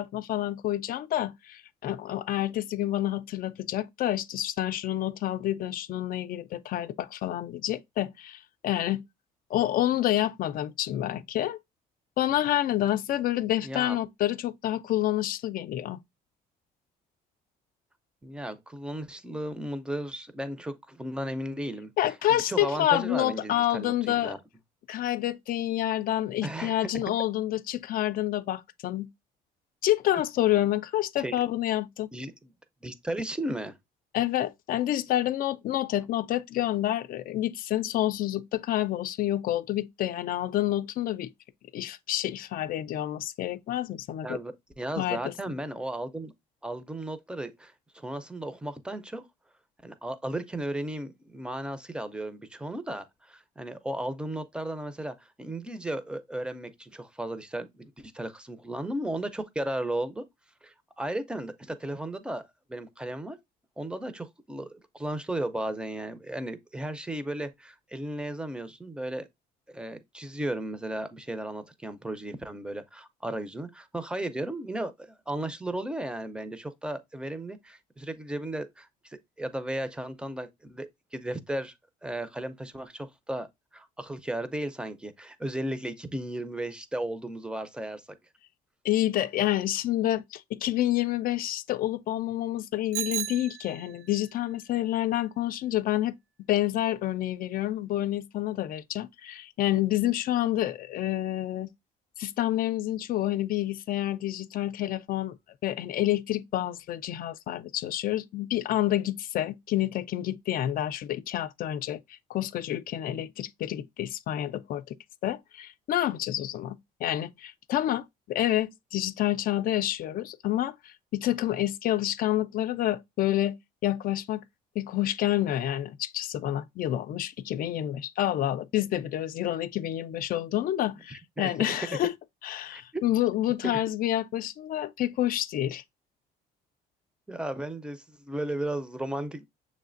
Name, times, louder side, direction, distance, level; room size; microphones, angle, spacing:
voice 1, 0.0-9.0 9.5-11.6 12.2-16.0 22.0-24.4 24.9-29.1 29.8-32.1 34.1-41.3 41.7-44.4 45.0-45.3 88.8-96.2 96.5-101.7 102.2-105.3 105.6-112.0 112.3-114.9 115.2-123.6 123.8-124.4 124.8-132.1 132.4-135.8, left 13 dB, 60° left, 0.4 m, -28 dB
voice 2, 13.6-14.0 18.2-21.9 22.3-24.4 26.4-27.0 31.2-31.3 32.1-32.3 32.8-33.7 44.2-46.3 46.6-49.2 49.8-60.2 60.6-62.4 62.7-63.4 63.8-69.3 69.7-81.7 82.0-83.5 83.7-88.0 131.1-131.5 132.7-133.0 137.3-139.5, right 1 dB, 5° right, 0.5 m, -35 dB
Bicycle bell, 92.9-94.2, right 12 dB, 75° right, 0.5 m, -35 dB
6.4 x 3.2 x 2.5 m
cardioid pair, 110°, 17 cm